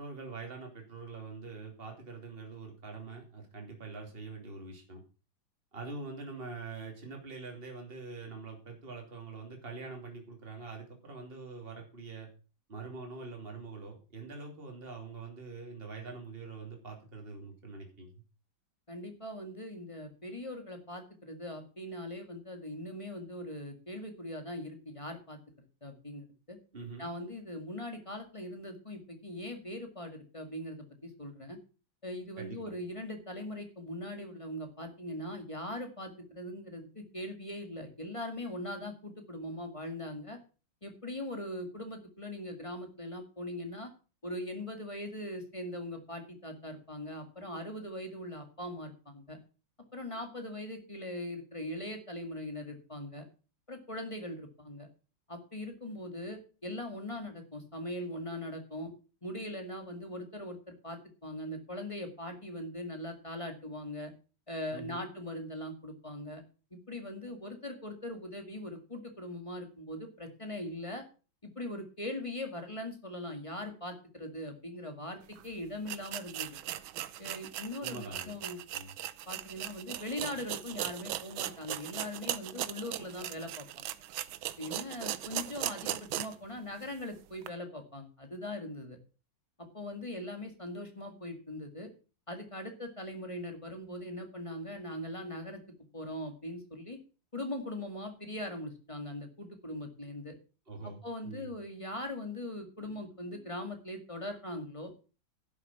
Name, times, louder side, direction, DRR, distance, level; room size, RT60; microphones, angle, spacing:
voice 1, 0.0-5.0 5.7-12.3 12.7-18.1 26.7-27.1 32.4-32.6 64.7-65.0 77.8-78.3 78.7-78.9 100.7-101.5, right 4 dB, 30° right, 2 dB, 2.9 m, -44 dB
voice 2, 18.9-25.4 25.8-26.6 27.0-31.6 32.0-40.4 40.8-43.9 44.2-49.4 49.9-53.2 53.7-54.9 55.3-58.9 59.2-64.1 64.5-66.4 66.7-71.0 71.6-76.6 77.2-78.6 79.3-83.7 84.6-89.0 89.6-91.9 92.3-95.6 95.9-97.0 97.3-100.4 100.8-104.9, left 1 dB, 15° left, 5 dB, 2.0 m, -41 dB
sound 1, 75.3-75.4 75.8-86.5 86.8-86.9 87.4-87.5, right 13 dB, 90° right, 1.6 m, -38 dB
11.5 x 7.0 x 7.1 m, 0.35 s
omnidirectional pair, 2.1 m